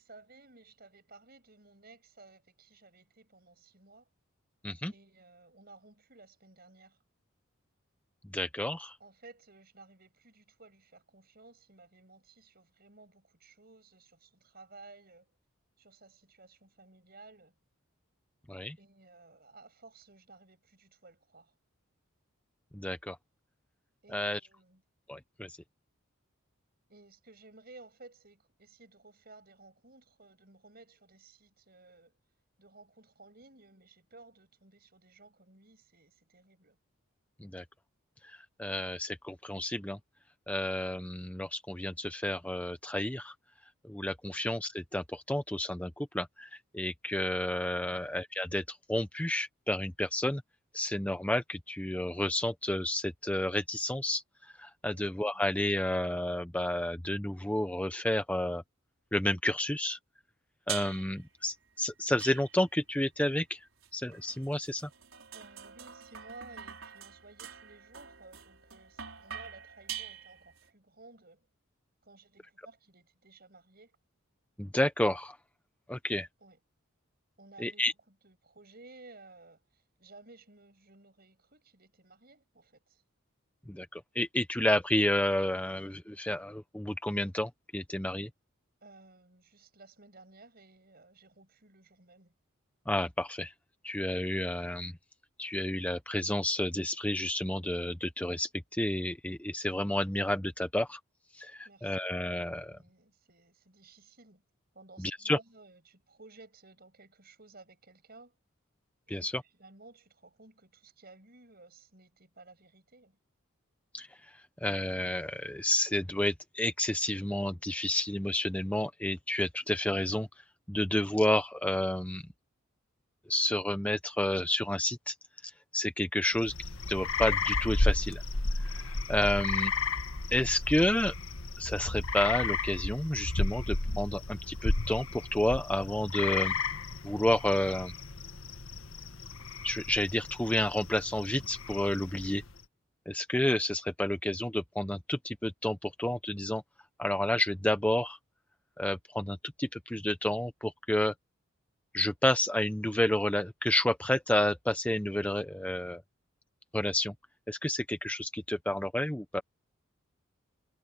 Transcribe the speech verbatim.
savais, mais je t'avais parlé de mon ex avec qui j'avais été pendant six mois Mmh. et heu, on a rompu la semaine dernière. D'accord. En fait, heu, je n'arrivais plus du tout à lui faire confiance. Il m'avait menti sur vraiment beaucoup de choses, sur son travail, heu, sur sa situation familiale Oui. et heu, à force, je n'arrivais plus du tout à le croire D'accord. et Heu, je hem ouais, vas-y. et ce que j'aimerais, en fait, c'est q essayer de refaire des rencontres, heu, de me remettre sur des sites, heu, de rencontres en ligne, mais j'ai peur de tomber sur des gens comme lui, c'est c'est terrible. D'accord. Heu, c'est compréhensible, hein. Hem, lorsqu'on vient de se faire, heu, trahir, où la confiance est importante au sein d'un couple et qu'elle vient d'être rompue par une personne, c'est normal que tu, heu, ressentes, heu, cette, heu, réticence à devoir Mmh. aller, heu, bah, de nouveau refaire, heu, le même cursus. Hem, ç ça ça faisait longtemps que tu étais avec? C'est six mois, c'est ça? Heu, oui, six mois et puis on se voyait tous les jours, heu, donc heu, c pour moi, la trahison était encore plus grande quand j'ai découvert qu'il était déjà marié. D'accord, OK. Oui, on Et avait et beaucoup de projets, heu, jamais je me je n'aurais cru qu'il était marié, en fait. d'accord et et tu l'as appris, heu, v vers au bout de combien de temps qu'il était marié? Heu, juste la semaine dernière et heu, j'ai rompu le jour même. Ah parfait. Tu as eu, hem, tu as eu la présence, d'esprit justement de de te respecter et et et c'est vraiment admirable de ta part. Heu, Merci, mais c'est c'est difficile. Pendant bien six sûr, mois, heu, tu te projettes dans quelque chose avec quelqu'un bien et sûr. finalement, tu te rends compte que tout ce qu'il y a eu, heu, ce n'était pas la vérité. Heu, ça doit être excessivement difficile émotionnellement et tu as tout à fait raison de devoir, hem, se remettre, heu, sur un site. C'est quelque chose qui ne doit pas du tout être facile. Hem, est-ce que ça serait pas l'occasion justement de prendre un petit peu de temps pour toi avant de vouloir, heu, je j'allais dire trouver un remplaçant vite pour, heu, l'oublier? Est-ce que ce serait pas l'occasion de prendre un tout petit peu de temps pour toi en te disant: «Alors là, je vais d'abord, heu, prendre un tout petit peu plus de temps pour que je passe à une nouvelle rela que je sois prête à passer à une nouvelle ré heu, relation». Est-ce que c'est quelque chose qui te parlerait ou pas?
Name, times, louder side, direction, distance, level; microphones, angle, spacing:
voice 1, 0.0-4.1 4.9-7.0 9.0-15.3 15.8-17.6 18.8-21.5 24.0-24.8 26.9-32.2 32.6-36.8 44.3-44.5 47.9-48.2 54.9-55.5 61.0-61.1 65.3-71.5 72.0-74.0 76.4-76.6 77.4-83.0 88.8-92.3 101.7-102.0 102.7-104.4 104.7-108.4 109.1-113.2 126.3-126.5, right 3 dB, 45° right, 6.9 m, -56 dB
voice 2, 8.3-9.0 18.5-18.8 22.7-23.2 24.1-24.4 25.1-25.6 37.4-37.6 38.2-40.0 40.5-43.3 43.9-50.4 50.7-54.2 54.6-58.6 59.1-60.0 60.7-63.6 63.9-64.9 74.6-75.4 75.9-76.3 77.6-77.9 83.7-88.3 92.9-93.5 93.8-94.9 95.4-101.0 101.3-102.8 105.0-105.4 109.1-109.3 113.9-114.1 114.6-120.3 120.7-122.2 123.3-125.1 125.4-126.5 126.9-128.2 128.6-129.7 130.3-131.1 131.6-136.5 137.0-137.9 139.6-142.4 143.1-146.6 147.0-148.2 148.8-151.1 151.9-156.0 156.7-157.1 157.5-159.4, left 1 dB, 5° left, 0.7 m, -30 dB
sound 1, 60.7-61.2 62.2-62.9 63.8-70.7, right 9 dB, 70° right, 5.3 m, -44 dB
sound 2, 126.3-142.6, left 3 dB, 75° left, 1.6 m, -33 dB
head